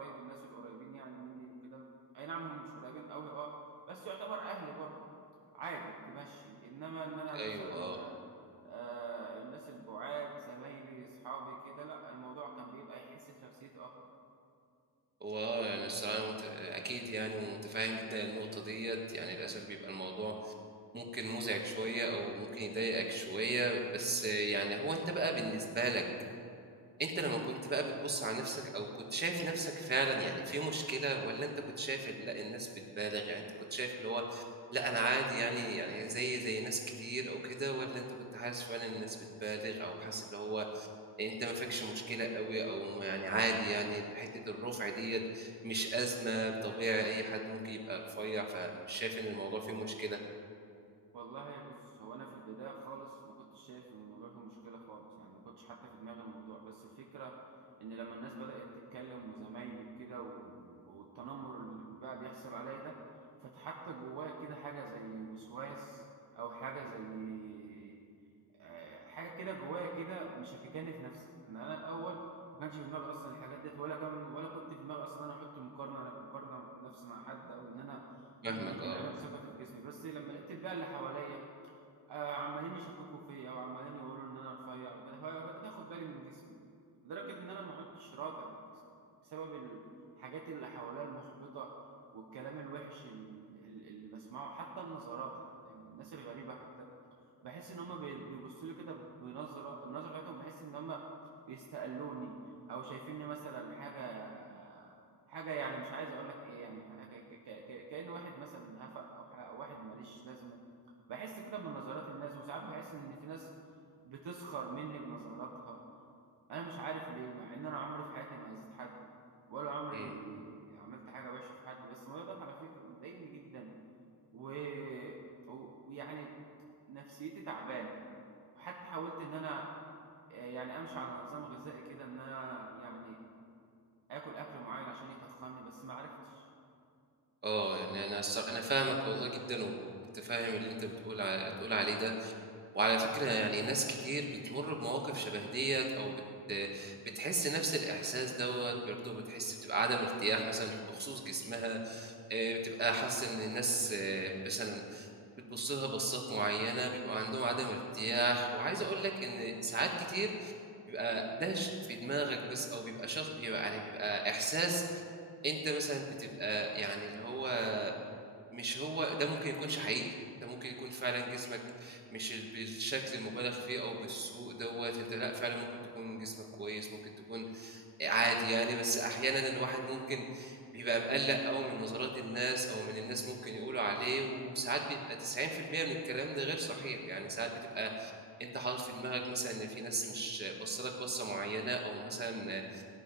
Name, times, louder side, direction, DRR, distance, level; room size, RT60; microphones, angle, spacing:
voice 1, 0.0-1.8 2.1-3.5 3.9-4.9 5.5-8.2 8.6-13.9 51.1-57.3 57.8-62.9 63.4-66.0 66.3-68.0 68.6-72.2 72.5-81.4 82.1-86.5 87.0-88.8 89.2-89.8 90.2-91.7 92.1-96.9 97.4-101.0 101.5-102.3 102.7-104.9 105.3-110.6 111.1-113.5 114.0-115.8 116.5-118.9 119.5-123.7 124.3-125.2 125.5-126.3 126.9-128.0 128.5-129.7 130.3-133.2 134.1-136.5, right 5 dB, 90° right, -1 dB, 1.3 m, -44 dB
voice 2, 7.3-8.0 15.2-20.5 20.9-26.0 27.0-31.5 31.8-32.7 33.0-33.4 33.7-34.4 34.7-38.0 38.3-39.2 39.4-40.9 41.2-50.2 78.4-79.0 119.9-120.1 137.4-142.3 142.7-146.1 146.5-155.1 155.4-160.5 160.9-165.0 165.4-167.9 168.5-175.7 175.9-176.9 177.3-188.1 188.4-192.8, right 2 dB, 25° right, 1 dB, 1.7 m, -36 dB
18.0 x 9.9 x 5.4 m, 2.4 s
wide cardioid pair, 145°, 40 cm